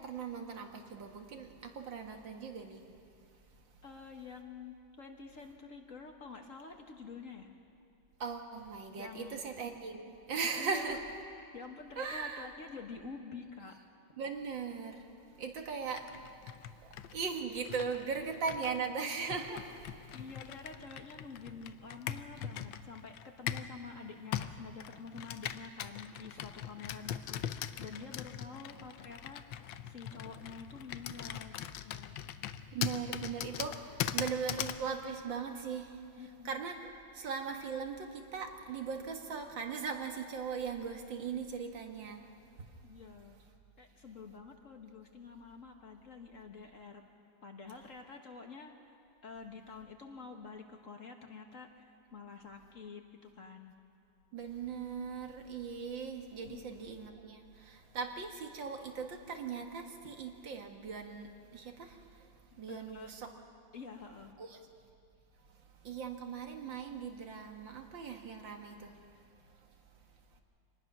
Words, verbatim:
pernah nonton apa coba? Mungkin aku pernah nonton juga nih. Uh, yang twentieth Century Girl kalau nggak salah itu judulnya ya. Oh, oh my god, yang... itu set ending. Ya ampun, ternyata laki-lakinya jadi ubi kak. Bener, itu kayak ih gitu, gergetan ya nontonnya. Iya, ternyata ceweknya nungguin lama banget sampai ketemu sama adiknya, sengaja ketemu sama adiknya kan di suatu pameran itu. Dan dia baru tahu kalau ternyata si cowoknya itu meninggal. Bener-bener itu bener-bener plot twist banget sih. Karena selama film tuh kita dibuat kesel kan sama si cowok yang ghosting ini ceritanya. Iya, eh sebel banget kalau di ghosting lama-lama, apalagi lagi L D R. Padahal ternyata cowoknya uh, di tahun itu mau balik ke Korea, ternyata malah sakit gitu kan. Bener, ih jadi sedih ingetnya. Tapi si cowok itu tuh ternyata si itu ya, Byeon siapa? Byeon Sok. Iya, heeh. Yang kemarin main di drama apa ya yang rame itu?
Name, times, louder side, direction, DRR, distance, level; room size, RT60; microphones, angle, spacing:
voice 1, 0.0-2.9 8.2-11.0 12.0-12.5 14.2-16.1 16.8-20.2 32.7-42.7 54.3-63.3 64.4-64.6 65.8-69.2 69.6-70.0, right 5 dB, 70° right, 4 dB, 2.3 m, -39 dB
voice 2, 3.8-7.5 8.9-9.8 10.6-11.0 11.3-13.8 18.2-18.3 20.1-29.4 29.8-32.2 36.2-36.6 42.8-43.4 43.8-47.0 47.4-49.0 49.2-53.7 56.4-56.6 62.7-63.1 63.7-64.3, left 4 dB, 45° left, 4 dB, 1.4 m, -48 dB
Computer keyboard, 15.9-23.8 24.3-34.8, left 10 dB, 80° left, 1.4 m, -41 dB
25.5 x 19.5 x 6.1 m, 2.5 s
omnidirectional pair, 2.1 m